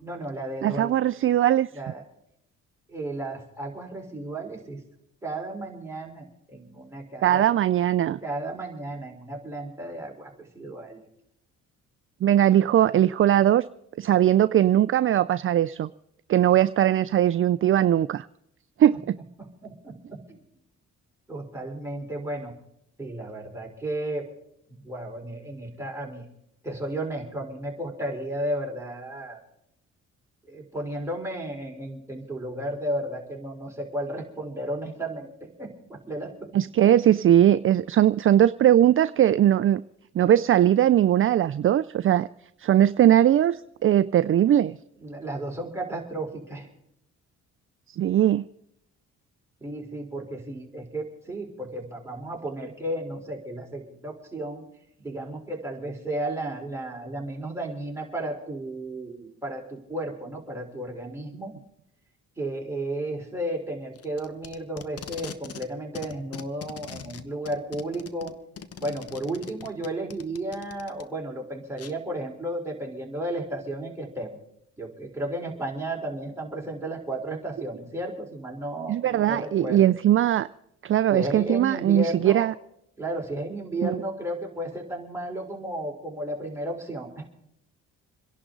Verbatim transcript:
No, no, la de... Las aguas residuales. La, eh, las aguas residuales es cada mañana en una casa. Cada mañana. Cada mañana en una planta de aguas residuales. Venga, elijo, elijo la dos sabiendo que nunca me va a pasar eso, que no voy a estar en esa disyuntiva nunca. Totalmente, bueno, sí, la verdad que, wow, en, en esta, a mí, te soy honesto, a mí me costaría de verdad, eh, poniéndome en, en tu lugar, de verdad que no, no sé cuál responder honestamente. ¿Cuál de las dos? Es que sí, sí, es, son, son dos preguntas que no, no, no ves salida en ninguna de las dos, o sea, son escenarios eh, terribles. Las dos son catastróficas. Sí. Sí, sí, porque sí, es que sí, porque vamos a poner que, no sé, que la segunda opción, digamos que tal vez sea la, la, la menos dañina para tu, para tu cuerpo, ¿no? Para tu organismo, que es eh, tener que dormir dos veces completamente desnudo en un lugar público. Bueno, por último, yo elegiría, o bueno, lo pensaría, por ejemplo, dependiendo de la estación en que estemos. Yo creo que en España también están presentes las cuatro estaciones, ¿cierto? Si mal no... Es verdad, no y, y encima, claro, si es que encima invierno, ni siquiera... Claro, si es en invierno, mm. creo que puede ser tan malo como, como la primera opción.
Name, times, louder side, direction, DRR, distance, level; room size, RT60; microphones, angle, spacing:
voice 1, 0.0-0.9 1.7-2.0 2.9-4.8 5.2-7.4 8.2-11.0 19.4-20.4 21.3-22.5 23.0-24.3 24.8-26.3 26.6-29.4 30.5-36.5 45.0-46.7 49.6-54.6 55.0-61.5 62.4-68.3 68.8-74.4 74.8-79.0 79.2-79.9 81.1-82.5 83.0-87.3, right 1 dB, 10° right, -2 dB, 4.0 m, -33 dB
voice 2, 0.6-1.7 7.2-8.2 12.2-13.7 14.0-15.9 16.3-18.3 18.8-19.2 36.5-39.8 40.1-42.3 42.6-44.8 47.9-48.5 78.9-80.5 80.8-82.5 83.8-84.0, right 11 dB, 45° right, 14 dB, 0.4 m, -20 dB
Packing tape duct tape, 64.0-65.7 66.0-71.0 71.8-71.9, left 7 dB, 55° left, 1.1 m, -41 dB
27.5 x 11.0 x 3.9 m, 0.77 s
cardioid pair, 90°, 30 cm